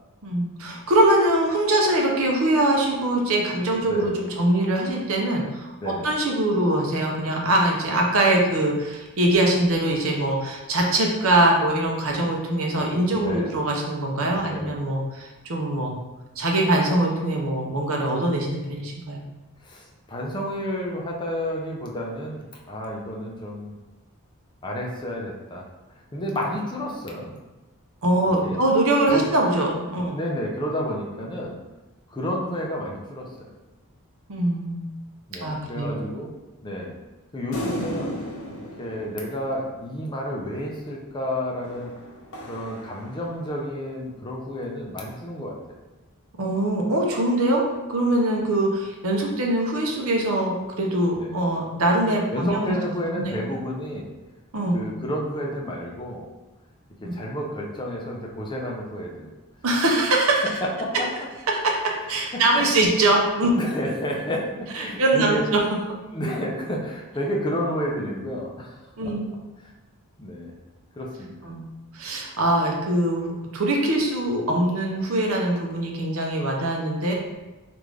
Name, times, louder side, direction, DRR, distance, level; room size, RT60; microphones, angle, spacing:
voice 1, 0.2-16.0 16.4-19.2 28.0-30.1 34.3-34.8 35.4-36.0 46.4-47.6 47.9-52.8 53.2-53.4 54.5-54.8 57.0-57.1 59.6-60.5 61.6-63.5 64.7-65.6 69.0-69.3 71.4-71.6 71.9-77.1, right 1 dB, 65° right, 0 dB, 0.7 m, -23 dB
voice 2, 13.1-13.6 14.4-14.7 19.6-23.8 24.6-25.6 26.1-27.3 28.3-28.6 29.1-29.3 30.0-31.5 32.1-33.6 35.3-36.3 36.6-36.9 37.3-38.2 38.8-41.9 42.4-45.8 51.2-51.3 52.3-54.1 54.7-56.2 57.0-59.3 60.6-61.1 62.0-62.4 63.6-65.4 66.1-69.1 70.2-70.5 71.0-71.4, equal, 20° left, -2 dB, 0.5 m, -31 dB
Big Sheet deep clack clack, 37.5-40.2 41.6-43.7, equal, 65° left, 0.7 m, -35 dB
3.5 x 2.5 x 3.2 m, 1.1 s
head